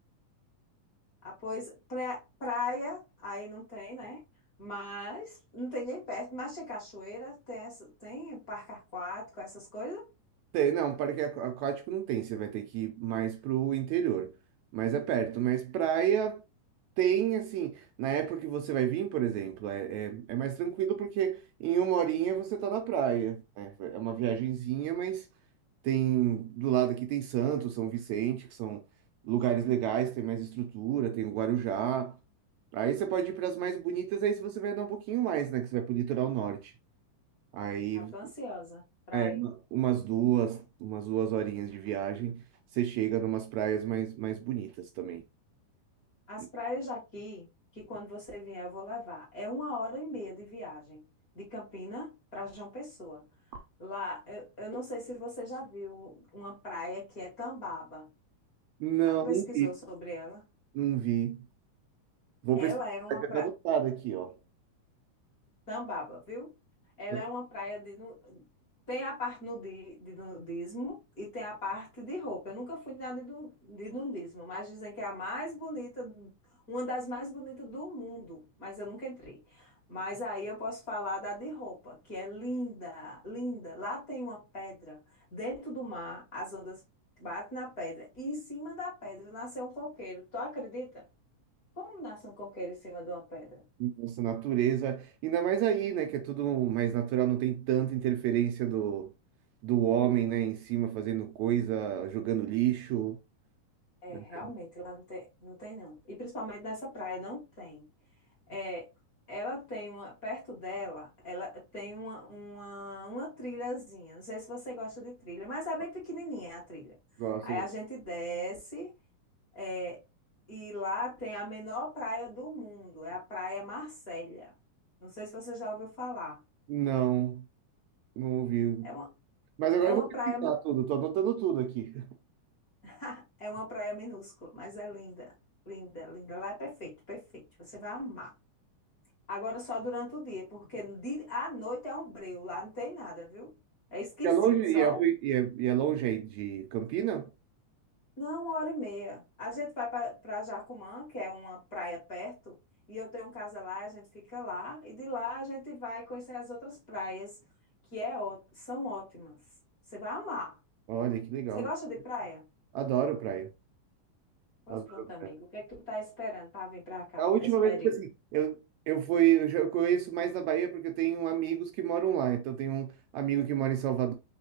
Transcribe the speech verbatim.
Ah, pois, pra- praia, aí não tem, né? Mas, não tem nem perto, mas tem cachoeira, tem, essa, tem parque aquático, essas coisas. Tem, não, parque aqu- aquático não tem, você vai ter que ir mais pro interior. Mas é perto. Mas praia tem, assim, na época que você vai vir, por exemplo, é, é, é mais tranquilo porque em uma horinha você tá na praia. Né? É uma viagenzinha, mas tem, do lado aqui tem Santos, São Vicente, que são lugares legais, tem mais estrutura, tem o Guarujá. Aí você pode ir para as mais bonitas, aí se você vai andar um pouquinho mais, né? Que você vai pro litoral norte. Aí Eu tô ansiosa pra é, ir. umas duas, umas duas horinhas de viagem, você chega numas praias mais, mais bonitas também. As praias daqui, que quando você vier eu vou levar, é uma hora e meia de viagem, de Campina para João Pessoa. Lá, eu, eu não sei se você já viu uma praia que é Tambaba. Já Não, não pesquisou vi, sobre ela? não vi. Vou pesquisar, Ela é uma já tá praia, anotado aqui, ó. Tambaba, viu? Ela é uma praia de, nu- tem a parte nudi- de nudismo e tem a parte de roupa. Eu nunca fui nada de, nu- de nudismo, mas dizem que é a mais bonita, uma das mais bonitas do mundo, mas eu nunca entrei. Mas aí eu posso falar da de roupa, que é linda, linda. Lá tem uma pedra dentro do mar, as ondas batem na pedra, e em cima da pedra nasceu um coqueiro. Tu acredita? Como nasce um coqueiro em cima de uma pedra? Nossa natureza, ainda mais aí, né? Que é tudo mais natural, não tem tanta interferência do, do homem, né? Em cima, fazendo coisa, jogando lixo. É, realmente, lá não tem, não tem não. E principalmente nessa praia não tem. É, ela tem uma, perto dela, ela tem uma, uma, uma trilhazinha. Não sei se você gosta de trilha, mas é bem pequenininha a trilha. Aí a Gosto. gente desce, é, e lá tem a menor praia do mundo, é a Praia Marcélia. Não sei se você já ouviu falar. Não, não ouvi. É uma, Mas agora é eu vou uma praia, pesquisar tudo, tô anotando tudo aqui. é uma praia minúscula, mas é linda. Linda, linda. Lá é perfeito, perfeito. Você vai amar. Agora só durante o dia, porque de, à noite é um breu, lá não tem nada, viu? É É longe, esquisito, e é, só e é, e é longe aí de Campina? não, uma hora e meia. A gente vai para Jacumã, que é uma praia perto, e eu tenho casa lá, a gente fica lá, e de lá a gente vai conhecer as outras praias, que é, ó- são ótimas. Você vai amar. Olha que Você legal. gosta de praia? Adoro praia. Pois pronto, Adoro praia. amigo. O que é que tu tá esperando para vir para A cá, última nesse vez, tipo período? assim, eu, eu fui, eu já conheço mais da Bahia porque eu tenho amigos que moram lá. Então, eu tenho um amigo que mora em Salvador,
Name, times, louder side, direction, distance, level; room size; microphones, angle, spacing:
voice 1, 1.2-4.2 4.6-10.0 37.9-38.8 39.1-39.4 46.3-47.5 47.7-51.0 51.4-53.2 53.8-58.1 59.0-60.4 62.5-63.5 65.7-66.5 67.0-68.4 68.9-76.3 76.7-85.0 85.3-86.8 87.2-91.1 91.8-93.6 104.0-107.8 108.5-108.9 109.3-117.0 117.4-118.9 119.5-120.0 120.5-124.5 125.0-126.4 128.8-129.1 129.8-130.5 132.8-135.3 135.7-138.3 139.3-143.5 143.9-145.0 148.2-152.6 152.9-157.4 157.9-159.4 159.9-160.6 161.5-162.4 164.7-167.9, left 1 dB, 35° left, 1.7 m, -39 dB
voice 2, 10.5-14.3 14.7-16.4 17.0-25.3 25.8-28.8 29.2-32.2 32.7-36.7 37.5-38.1 39.1-42.4 42.7-45.2 58.8-59.7 60.7-61.5 62.4-62.7 63.3-64.4 93.8-99.1 99.6-103.2 104.1-104.4 117.2-117.7 126.7-127.4 128.2-128.9 129.6-130.1 130.4-132.1 144.2-147.3 160.9-161.7 162.7-163.5 164.7-165.3 167.2-168.6 168.9-174.1, right 10 dB, 80° right, 1.7 m, -29 dB
4.7 x 3.4 x 2.8 m
omnidirectional pair, 3.7 m